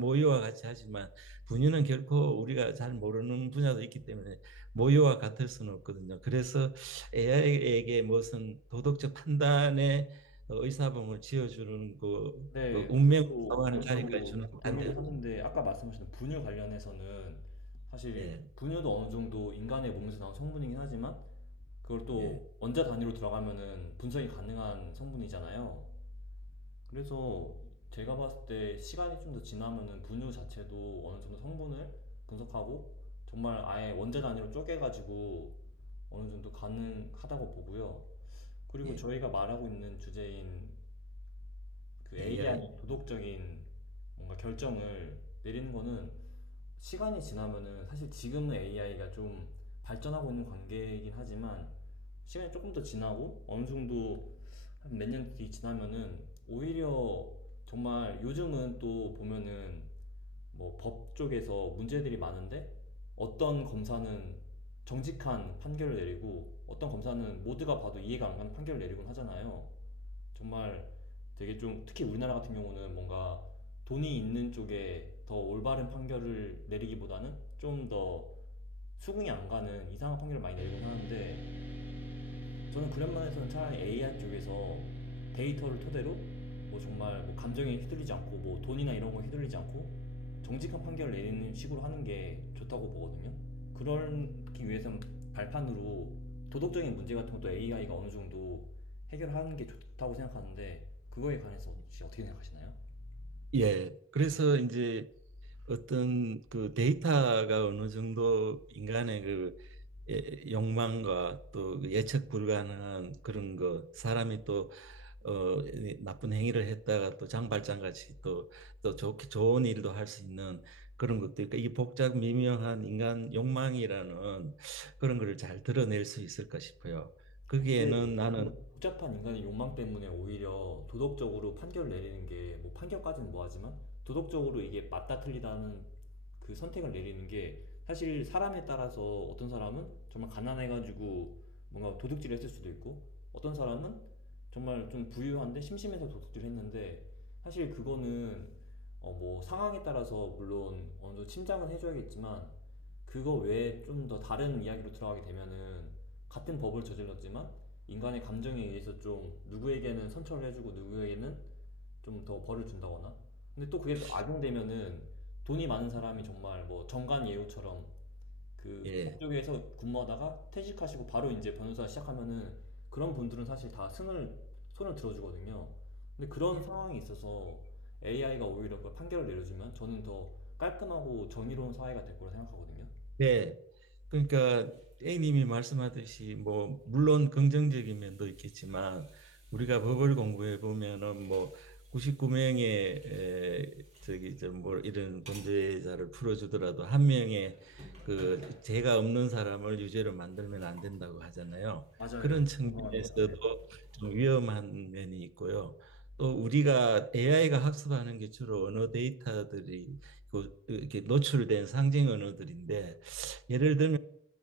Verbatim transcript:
모의와 같이 하지만 분유는 결코 우리가 잘 모르는 분야도 있기 때문에 모의와 같을 수는 없거든요. 그래서 에이아이에게 무슨 도덕적 판단의 의사봉을 지어주는 그, 네, 그 운명 그리고 상황을 자리까지 저도 주는 동의를 반대로. 하는데 아까 말씀하신 분유 관련해서는 사실 예, 분유도 어느 정도 인간의 몸에서 나온 성분이긴 하지만 그걸 예, 또 원자 단위로 들어가면은 분석이 가능한 성분이잖아요. 그래서 제가 봤을 때 시간이 좀 더 지나면은 분유 자체도 어느 정도 성분을 분석하고 정말 아예 원자 단위로 쪼개가지고 어느 정도 가능하다고 보고요. 그리고 예. 저희가 말하고 있는 주제인 그 에이아이. 에이아이 도덕적인 뭔가 결정을 내리는 거는 시간이 지나면은 사실 지금은 에이아이가 좀 발전하고 있는 관계이긴 하지만 시간이 조금 더 지나고 어느 정도 한 몇 년 뒤 지나면은 오히려 정말 요즘은 또 보면은 뭐 법 쪽에서 문제들이 많은데 어떤 검사는 정직한 판결을 내리고 어떤 검사는 모두가 봐도 이해가 안 가는 판결을 내리곤 하잖아요. 정말 되게 좀 특히 우리나라 같은 경우는 뭔가 돈이 있는 쪽에 더 올바른 판결을 내리기보다는 좀 더 수긍이 안 가는 이상한 판결을 많이 내리곤 하는데 저는 그런 면에서는 차라리 에이아이 쪽에서 데이터를 토대로 뭐 정말 뭐 감정에 휘둘리지 않고 뭐 돈이나 이런 거에 휘둘리지 않고 정직한 판결을 내리는 식으로 하는 게 좋다고 보거든요. 그러기 위해선 발판으로 도덕적인 문제 같은 것도 에이아이가 어느 정도 해결하는 게 좋다고 생각하는데 그거에 관해서 혹시 어떻게 생각하시나요? 예. 그래서 이제 어떤 그 데이터가 어느 정도 인간의 그 예, 욕망과 또 예측 불가능한 그런 거 사람이 또 어, 나쁜 행위를 했다가 또 장발장같이 또, 또 좋게 좋은 일도 할 수 있는 그런 것도 있고 이 복잡 미묘한 인간 욕망이라는 그런 거를 잘 드러낼 수 있을까 싶어요. 근데 거기에는 나는 복잡한 인간의 욕망 때문에 오히려 도덕적으로 판결을 내리는 게 뭐 판결까지는 뭐하지만 도덕적으로 이게 맞다 틀리다는 그 선택을 내리는 게 사실 사람에 따라서 어떤 사람은 정말 가난해가지고 뭔가 도둑질을 했을 수도 있고 어떤 사람은 정말 좀 부유한데 심심해서 도둑질을 했는데 사실 그거는 어 뭐 상황에 따라서 물론 어느 정도 침착은 해줘야겠지만 그거 외에 좀 더 다른 이야기로 들어가게 되면은 같은 법을 저질렀지만 인간의 감정에 의해서 좀 누구에게는 선처를 해주고 누구에게는 좀 더 벌을 준다거나 근데 또 그게 또 악용되면은 돈이 많은 사람이 정말 뭐 정관예우처럼 그 법 예, 쪽에서 근무하다가 퇴직하시고 바로 이제 변호사 시작하면은 그런 분들은 사실 다 승을 손을 들어주거든요. 근데 그런 상황이 있어서 에이아이가 오히려 그 판결을 내려주면 저는 더 깔끔하고 정의로운 사회가 될 거라 생각하거든요. 네. 그러니까 A님이 말씀하듯이 뭐 물론 긍정적인 면도 있겠지만 우리가 법을 공부해 보면은 뭐 구십구 명의 에, 저기 저뭐 이런 범죄자를 풀어주더라도 한 명의 그 죄가 없는 사람을 유죄로 만들면 안 된다고 하잖아요. 그런 맞아요. 공감합니다. 네. 측면에서도 좀 위험한 면이 있고요. 또 우리가 에이아이가 학습하는 게 주로 언어 데이터들이 그 이렇게 노출된 상징 언어들인데 예를 들면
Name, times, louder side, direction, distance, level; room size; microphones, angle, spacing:
voice 1, 0.0-10.1 10.5-15.1 18.2-18.4 22.2-22.3 38.8-39.0 42.2-42.6 103.5-105.1 105.7-109.5 110.1-127.1 127.5-128.5 168.8-169.1 183.2-183.5 184.1-184.7 185.0-189.1 189.5-193.7 194.1-201.8 202.2-203.6 203.9-205.7 206.2-210.0 210.3-214.0, right 4 dB, 70° right, 0.6 m, -31 dB
voice 2, 12.5-17.4 17.9-21.3 21.8-25.9 26.9-32.0 32.3-32.9 33.3-35.5 36.1-38.0 38.3-38.5 38.7-40.8 42.1-43.6 44.2-45.2 45.4-46.3 46.8-49.5 49.8-51.7 52.3-57.4 57.7-59.9 60.5-62.7 63.2-64.4 64.9-69.7 70.4-70.9 71.4-73.5 73.9-78.3 79.0-81.4 82.7-84.9 85.3-86.2 86.7-89.9 90.4-93.4 93.7-96.1 96.5-98.7 99.1-100.8 101.1-102.8 127.6-128.1 128.4-135.9 136.4-137.6 137.9-141.3 141.7-143.1 143.3-144.0 144.5-147.0 147.4-148.6 149.0-152.5 153.1-155.9 156.3-157.6 157.9-161.5 162.0-163.2 163.6-165.1 165.5-167.9 168.6-172.6 172.9-174.4 174.8-175.7 176.2-177.6 178.0-180.3 180.6-183.0 202.0-203.3, left 3 dB, 85° left, 0.9 m, -38 dB
sound 1, 80.6-98.0, equal, 10° right, 1.6 m, -44 dB
sound 2, 184.5-204.4, right 2 dB, 35° right, 2.6 m, -59 dB
12.5 x 7.6 x 6.2 m
head